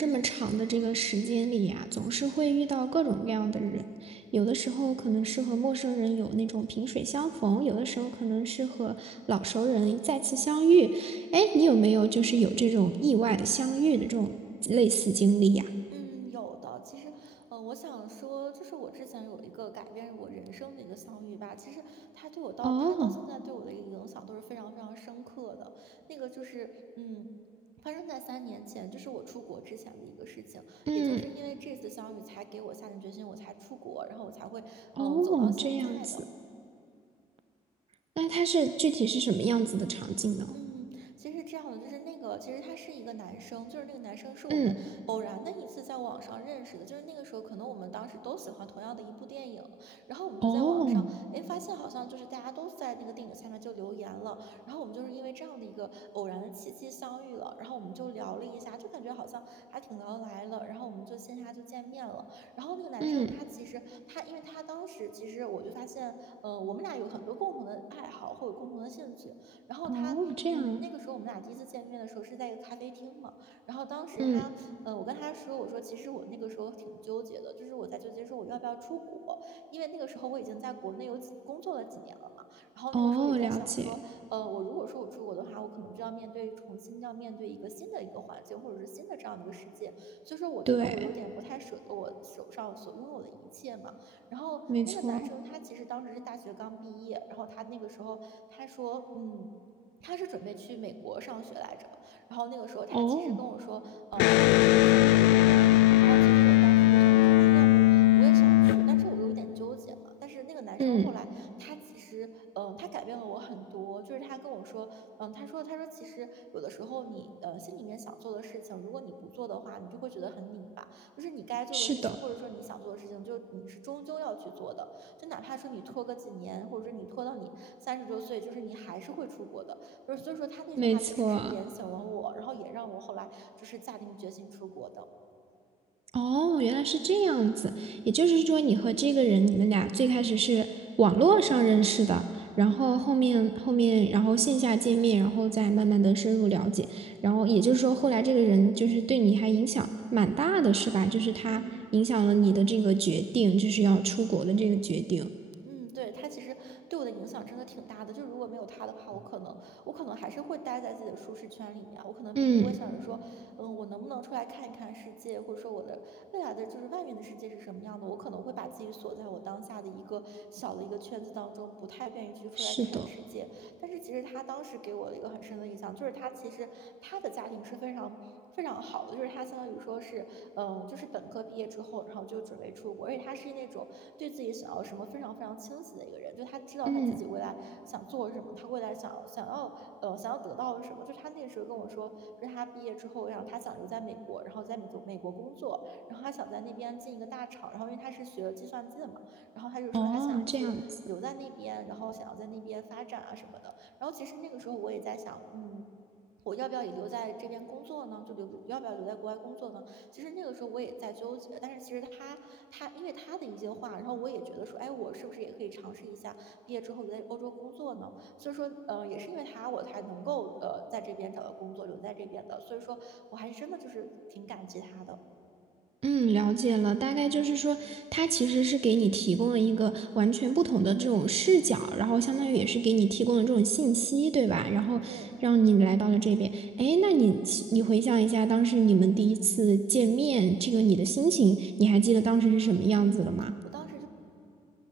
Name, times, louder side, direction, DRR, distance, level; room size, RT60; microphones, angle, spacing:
voice 1, 0.0-14.4 14.6-15.7 22.6-23.1 30.9-31.2 35.0-36.0 38.2-40.6 44.5-44.8 50.4-51.1 63.0-63.3 69.9-70.8 74.2-74.4 82.9-83.9 90.7-91.1 94.7-95.2 102.9-103.4 110.8-111.1 121.7-122.1 130.8-131.5 136.1-151.6 151.9-155.3 162.4-162.7 172.6-173.1 186.9-187.1 199.9-200.8 226.0-243.5, right 6 dB, 30° right, 12 dB, 0.7 m, -26 dB
voice 2, 15.9-27.3 27.8-36.2 40.5-70.2 70.5-76.8 77.0-99.5 100.0-135.0 142.7-143.1 151.5-151.8 155.6-178.2 178.6-200.7 201.1-205.8 206.5-225.2 232.3-232.6 234.6-235.3 242.9-243.3 243.6-244.1, right 9 dB, 60° right, 12 dB, 1.2 m, -40 dB
Electric guitar, 104.2-109.6, left 17 dB, 65° left, 0.5 m, -20 dB
20.5 x 17.5 x 7.8 m, 2.4 s
figure-of-eight pair, 40°, 19 cm